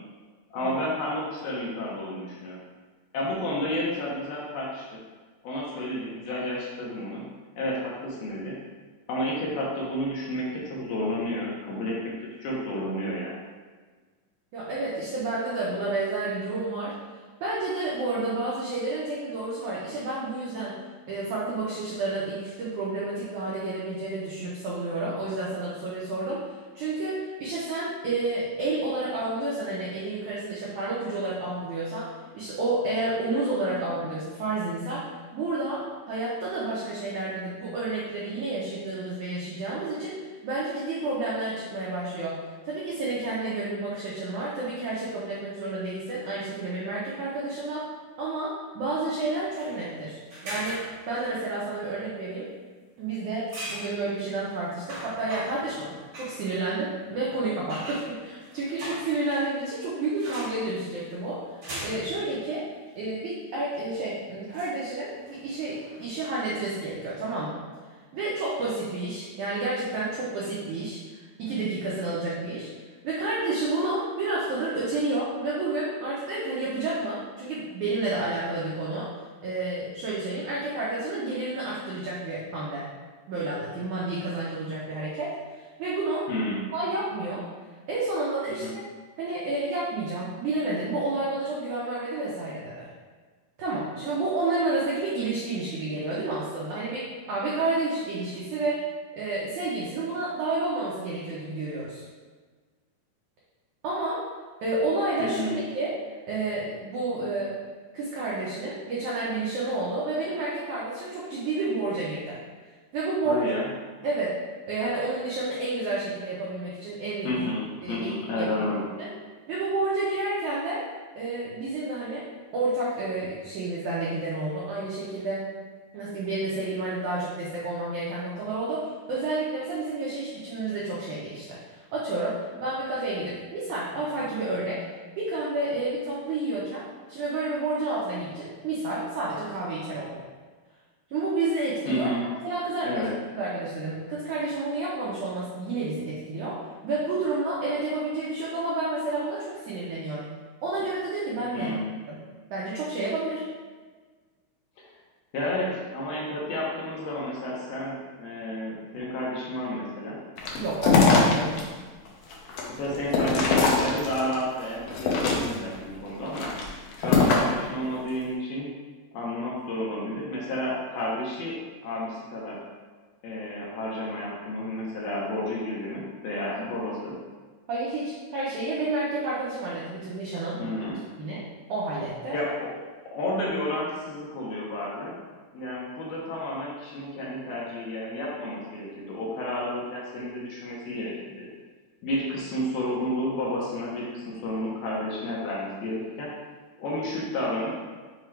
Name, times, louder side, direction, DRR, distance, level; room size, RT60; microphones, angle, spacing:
voice 1, 0.5-2.6 3.1-4.9 5.4-7.2 7.6-8.6 9.1-12.0 12.4-13.3 86.3-86.7 88.5-88.7 105.2-105.6 113.3-113.7 117.2-118.8 141.9-142.3 142.8-143.1 151.5-151.9 155.3-160.2 162.7-166.5 166.9-168.7 169.1-171.6 171.8-172.6 173.2-177.1 180.6-181.0 182.3-182.7 183.1-185.2 185.5-191.5 192.0-196.3 196.8-197.8, left 1 dB, 70° left, -4 dB, 2.5 m, -31 dB
voice 2, 14.5-16.9 17.4-20.8 21.1-26.5 26.7-32.1 32.3-35.0 35.3-40.1 40.4-42.4 42.6-47.8 48.2-50.2 50.4-52.5 53.0-62.6 62.9-67.6 68.1-72.7 73.0-79.1 79.4-82.9 83.3-86.2 86.7-87.4 87.9-88.8 89.2-92.9 93.6-98.8 99.1-102.0 103.8-104.2 104.6-105.9 106.3-107.5 107.9-112.4 112.9-113.4 114.0-114.4 114.7-117.5 117.8-118.6 119.0-119.1 119.5-120.8 121.1-122.2 122.5-125.4 125.9-134.8 135.1-140.2 141.1-142.1 142.4-143.1 143.3-146.6 146.8-150.3 150.6-151.7 152.1-152.2 152.5-153.4 160.6-161.6 176.5-176.6 177.7-180.6 181.2-181.4 181.7-182.4, right 2 dB, 85° right, -7 dB, 1.7 m, -30 dB
sound 1, 49.5-49.8 50.3-51.4 53.5-54.0 54.5-54.6 54.9-55.7 56.1-56.4 57.7-59.8 60.2-60.6 61.6-62.4 62.9-63.0 63.7-64.0 64.5-66.1, equal, 65° right, 1.1 m, -40 dB
sound 2, 160.4-161.6 162.1-164.3 164.9-165.7 166.3-167.6, left 4 dB, 85° left, 1.8 m, -22 dB
7.3 x 3.0 x 4.5 m, 1.4 s
omnidirectional pair, 4.8 m